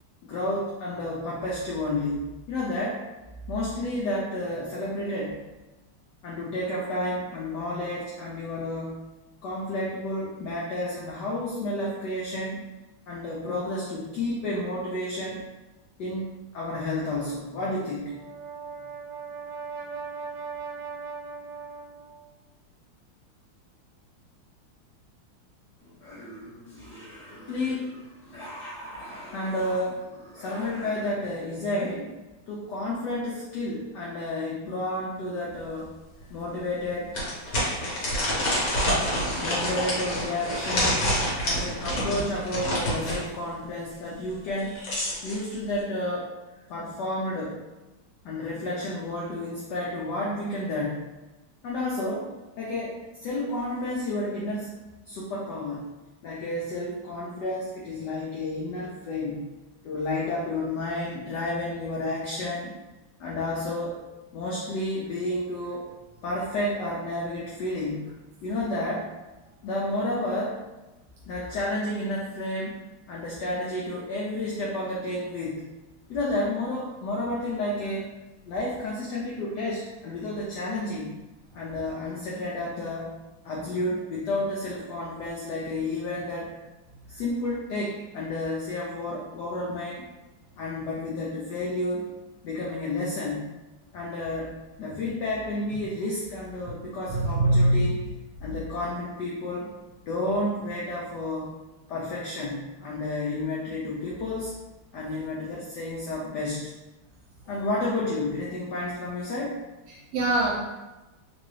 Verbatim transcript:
growth and uh, competitive only. You know that mostly that uh, celebrated and you take up time and knowledge and your uh, conflictable matters and how smell of creation and uh, progress to keep a motivation in our health also. What do you think? Please and uh, surrounded by that uh, design to confront skill and uh, brought to that uh, motivated motivated reactions and approach about uh, self-confidence that you can use to that uh, performed and reflection world to inspire to what we can then and also like a self-confidence your inner s- superpower like a self-confidence it is like a inner frame to light up your mind drive in your action and also mostly being to perfect or navigate feeling you know that the moreover the challenging inner frame and the strategy to every step of the take with you know that more moreover thing like a life consistently to test and without the challenging and the uncertain of the absolute without the self-confidence like a even that simple take and uh, say for government and but with the failure becoming a lesson and uh, the feedback will be risk and uh, because of opportunity and the confident people don't wait for perfection and uh, inventory to peoples and inventory that sayings are best and what about you anything points from your side. Yeah,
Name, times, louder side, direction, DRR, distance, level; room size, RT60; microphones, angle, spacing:
voice 1, 0.2-2.2 2.5-3.0 3.5-5.4 6.2-9.0 9.4-12.6 13.1-15.4 16.0-18.1 27.5-27.9 29.3-30.0 30.3-32.1 32.5-35.9 36.3-37.2 39.4-41.0 41.4-44.8 45.2-46.3 46.7-47.6 48.2-51.0 51.6-54.7 55.1-55.9 56.2-59.4 59.8-62.7 63.2-64.0 64.3-65.9 66.2-68.1 68.4-69.1 69.6-70.6 71.3-75.6 76.1-78.2 78.5-81.1 81.5-83.1 83.4-86.5 87.1-90.1 90.6-92.1 92.4-93.5 93.9-94.5 94.8-98.0 98.4-99.7 100.1-101.5 101.9-104.6 104.9-106.6 107.5-109.6, left 1 dB, 80° left, -4 dB, 0.9 m, -31 dB
Brass instrument, 18.0-22.3, right 5 dB, 85° right, 1.5 m, -38 dB
sound 1, 25.8-31.1, equal, 40° left, 1.5 m, -44 dB
sound 2, 35.7-35.8 36.2-36.3 37.1-43.2 44.5-45.4, equal, 60° left, 1.7 m, -27 dB
voice 2, 97.1-98.0 98.5-98.6 109.9-110.6, right 1 dB, 70° right, -4 dB, 1.6 m, -23 dB
3.7 x 2.3 x 3.1 m, 1.1 s
omnidirectional pair, 2.4 m